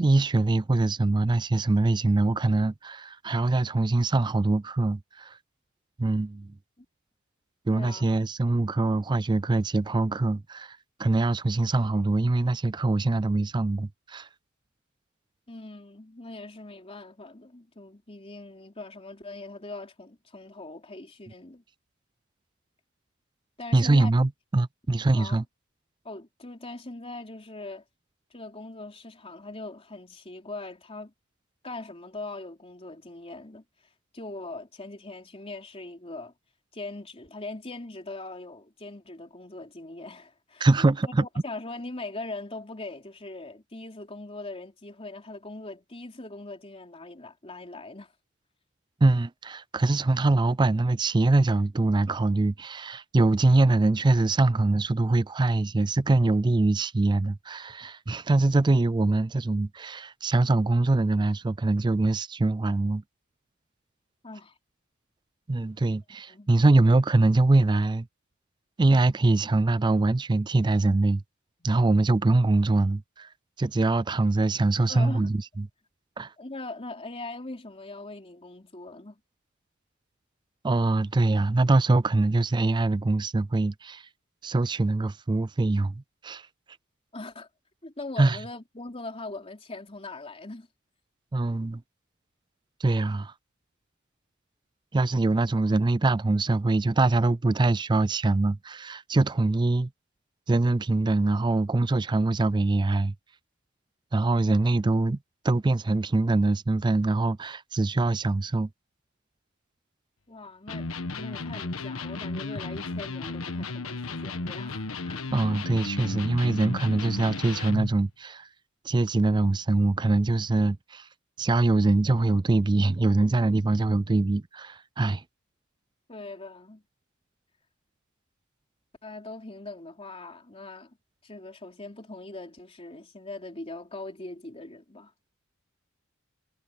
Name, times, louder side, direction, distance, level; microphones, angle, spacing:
voice 1, 0.0-5.4 6.0-6.5 7.7-14.3 23.7-25.4 40.6-41.2 49.0-63.0 65.5-68.1 68.8-71.2 71.6-73.3 73.6-75.7 76.2-76.3 80.6-84.0 84.4-86.4 88.2-88.4 91.3-91.8 92.8-93.3 94.9-99.9 100.5-103.1 104.1-105.2 105.4-108.7 115.3-118.5 118.8-121.1 121.4-125.2, right 2 dB, 20° right, 0.4 m, -23 dB
voice 2, 7.7-8.1 15.5-21.6 23.6-24.1 25.1-25.4 26.0-27.8 28.3-31.1 31.6-33.6 34.1-36.3 36.7-48.1 64.2-64.6 66.3-66.5 71.6-71.8 74.9-75.3 76.4-79.2 87.1-87.5 87.8-90.7 104.4-104.5 110.3-115.3 126.1-126.8 129.0-131.0 131.2-135.1, left 2 dB, 30° left, 3.6 m, -41 dB
Electric guitar, 110.7-118.0, left 3 dB, 90° left, 1.4 m, -34 dB
head